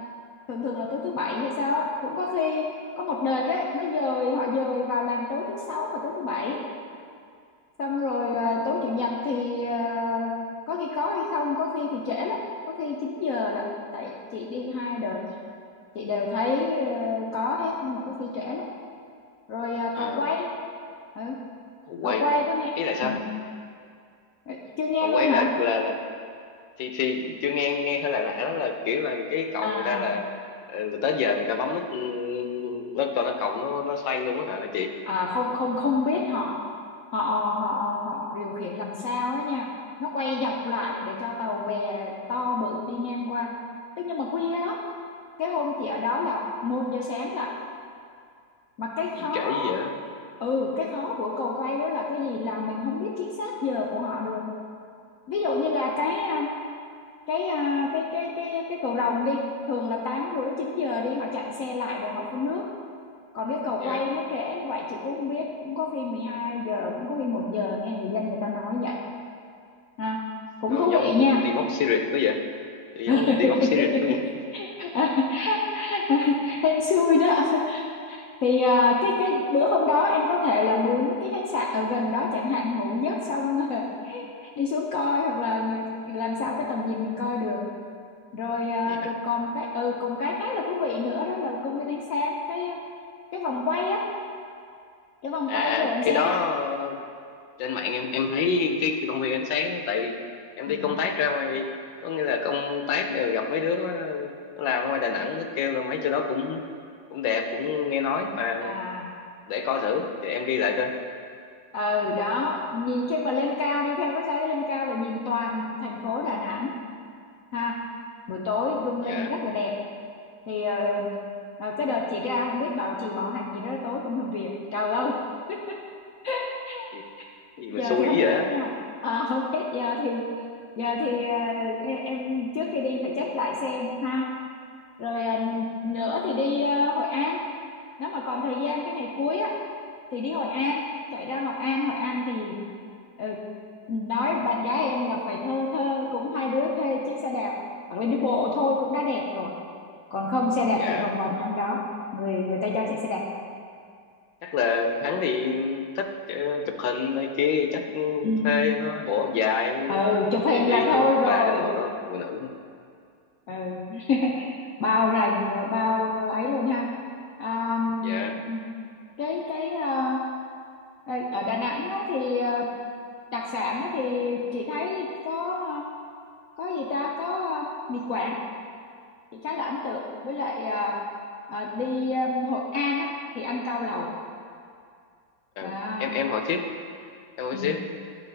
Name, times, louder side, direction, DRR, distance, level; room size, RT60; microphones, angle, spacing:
voice 1, 0.5-2.6 3.0-6.6 7.8-10.3 10.7-12.4 12.8-13.6 13.9-15.2 15.9-18.6 19.5-20.4 21.2-21.4 22.0-22.7 23.0-23.2 24.5-25.5 29.6-30.1 35.1-36.6 37.1-39.7 40.0-43.5 44.0-44.8 45.4-47.5 48.8-49.7 50.4-54.4 55.3-56.5 57.3-59.4 59.7-62.6 63.3-69.0 70.0-70.2 70.6-71.4 73.1-73.5 74.5-84.3 84.6-87.6 88.3-92.8 93.3-94.0 95.2-96.4 100.7-100.9 108.6-109.1 111.7-116.7 117.5-117.8 118.3-119.7 120.5-121.1 121.6-125.1 125.5-125.7 126.2-126.9 127.8-128.7 129.0-130.2 130.8-134.3 135.0-137.4 138.0-139.5 140.1-140.9 141.1-142.6 143.2-143.4 143.9-147.5 147.9-149.5 150.1-151.8 152.1-153.2 158.2-158.5 159.9-161.6 163.5-166.9 167.4-168.2 168.4-168.6 169.2-170.2 171.1-172.7 173.3-175.8 176.6-178.3 179.3-180.9 181.5-184.1 185.6-186.1 187.5-187.7, left 3 dB, 70° left, -1 dB, 0.8 m, -27 dB
voice 2, 20.0-20.3 21.9-22.4 22.8-23.2 25.0-26.0 26.8-30.3 30.7-34.9 49.1-49.9 63.8-64.1 70.7-72.4 72.9-74.2 88.9-89.1 95.5-97.0 97.6-100.2 100.6-101.7 102.0-106.6 107.1-108.8 109.5-110.9 119.0-119.3 126.9-127.1 127.6-128.5 150.8-151.1 154.4-160.0 160.5-162.5 168.0-168.4 185.6-186.6 187.4-187.8, left 6 dB, 85° left, 5 dB, 1.3 m, -27 dB
11.0 x 4.5 x 3.3 m, 2.2 s
omnidirectional pair, 1.9 m